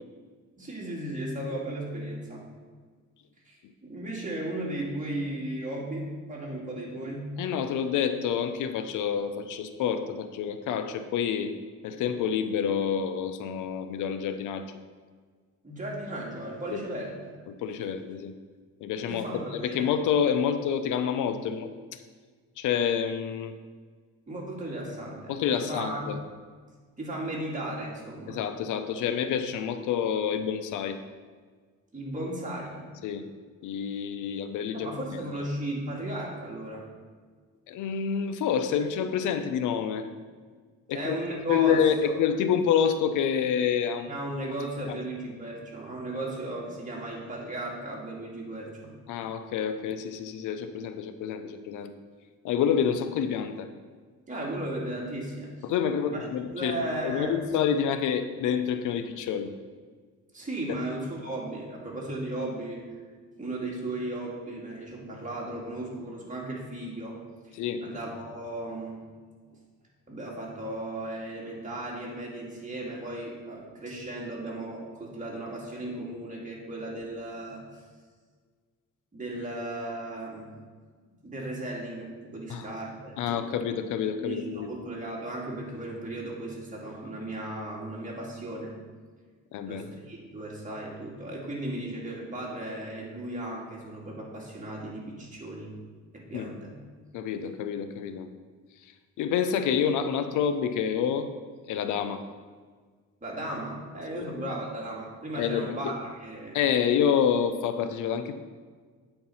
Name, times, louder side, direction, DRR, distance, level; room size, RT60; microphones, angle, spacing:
voice 1, 0.6-2.5 3.4-7.3 15.6-17.4 19.1-19.9 24.3-26.1 27.0-28.4 31.9-32.8 34.7-36.9 40.9-42.1 44.1-48.9 54.3-55.6 56.1-57.3 60.3-63.0 63.4-67.5 67.8-69.0 70.1-77.6 79.1-80.5 81.2-83.4 84.1-88.7 89.7-95.7 96.1-96.8 103.2-106.6, right 1 dB, 25° right, -3 dB, 2.4 m, -36 dB
voice 2, 7.4-11.5 11.8-14.7 17.5-18.3 18.8-19.2 19.5-21.7 22.6-23.5 25.3-26.2 28.3-31.0 33.0-33.2 33.6-35.1 37.7-40.1 40.9-41.2 41.5-44.1 44.9-45.0 49.1-51.9 52.4-53.7 55.6-59.5 60.7-60.8 67.6-67.8 82.5-82.7 83.2-84.7 89.5-89.8 96.3-96.5 97.1-98.3 99.2-101.3 101.7-102.2 104.1-104.3 105.3-105.9 106.5-108.3, left 7 dB, 85° left, 9 dB, 0.6 m, -28 dB
8.6 x 4.5 x 5.5 m, 1.5 s
cardioid pair, 90°, 30 cm